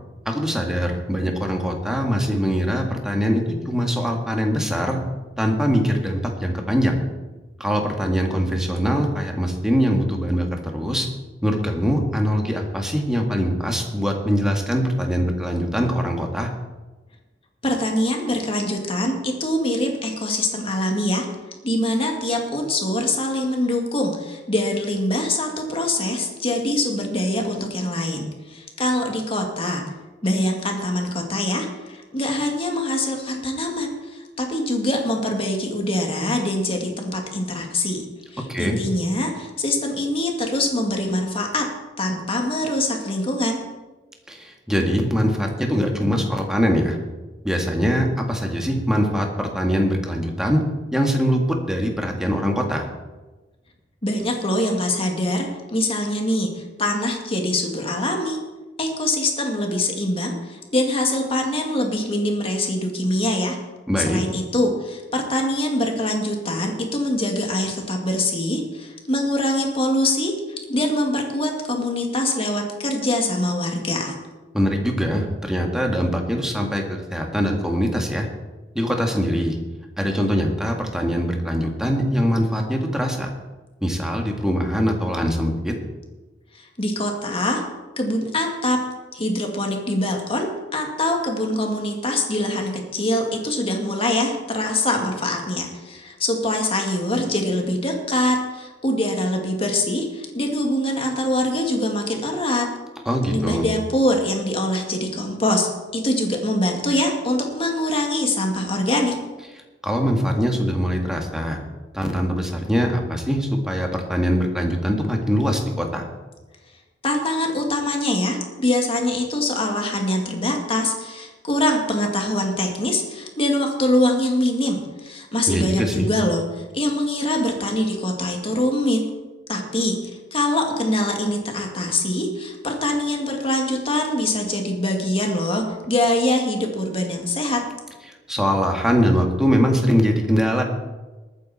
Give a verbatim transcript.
Aku tuh sadar banyak orang kota masih mengira pertanian itu cuma soal panen besar tanpa mikir dampak jangka panjang. Kalau pertanian konvensional kayak mesin yang butuh bahan bakar terus, menurut kamu analogi apa sih yang paling pas buat menjelaskan pertanian berkelanjutan ke orang kota? Pertanian berkelanjutan itu mirip ekosistem alami ya, di mana tiap unsur saling mendukung dan limbah satu proses jadi sumber daya untuk yang lain. Kalau di kota, bayangkan taman kota ya, nggak hanya menghasilkan tanaman, tapi juga memperbaiki udara dan jadi tempat interaksi. Oke, Intinya, sistem ini terus memberi manfaat tanpa merusak lingkungan. jadi manfaatnya tuh nggak cuma soal panen ya. Biasanya apa saja sih manfaat pertanian berkelanjutan yang sering luput dari perhatian orang kota? Banyak loh yang gak sadar, misalnya nih, tanah jadi subur alami, ekosistem lebih seimbang, dan hasil panen lebih minim residu kimia ya. Selain Baik. itu, pertanian berkelanjutan itu menjaga air tetap bersih, mengurangi polusi, dan memperkuat komunitas lewat kerja sama warga. Menarik juga, ternyata dampaknya itu sampai ke kesehatan dan komunitas ya. Di kota sendiri, ada contoh nyata pertanian berkelanjutan yang manfaatnya itu terasa. Misal di perumahan atau lahan sempit. Di kota, kebun atap, hidroponik di balkon, atau kebun komunitas di lahan kecil itu sudah mulai ya terasa manfaatnya. Suplai sayur jadi lebih dekat, udara lebih bersih, dan hubungan antar warga juga makin erat. Oh gitu. Limbah dapur yang diolah jadi kompos itu juga membantu ya untuk mengurangi sampah organik. Kalau manfaatnya sudah mulai terasa, tantangan terbesarnya apa sih supaya pertanian berkelanjutan tuh makin luas di kota? Tantangan utamanya ya, biasanya itu soal lahan yang terbatas, kurang pengetahuan teknis, dan waktu luang yang minim. Masih Iya juga banyak sih. juga loh yang mengira bertani di kota itu rumit. Tapi, kalau kendala ini teratasi, pertanian berkelanjutan bisa jadi bagian loh gaya hidup urban yang sehat. Soal lahan dan waktu memang sering jadi kendala.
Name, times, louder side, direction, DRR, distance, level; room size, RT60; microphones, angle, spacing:
voice 1, 0.3-5.0 5.4-7.0 7.6-11.1 11.4-16.5 38.5-38.8 44.3-47.0 47.4-50.6 50.9-52.9 63.9-64.2 74.5-78.3 78.7-79.6 80.0-83.3 83.8-85.7 103.1-103.7 109.8-111.6 111.9-116.0 125.5-126.1 138.3-140.6, equal, 5° right, 2 dB, 1.9 m, -22 dB
voice 2, 17.6-21.3 21.6-29.8 30.2-38.0 38.3-41.7 42.0-43.6 54.0-58.4 58.8-63.6 64.1-70.4 70.7-74.2 86.6-87.6 88.0-88.8 89.1-102.7 103.3-109.2 117.0-129.0 129.5-130.0 130.3-137.6, left 1 dB, 30° left, 2 dB, 2.2 m, -23 dB
20.5 x 9.5 x 4.3 m, 1.2 s
head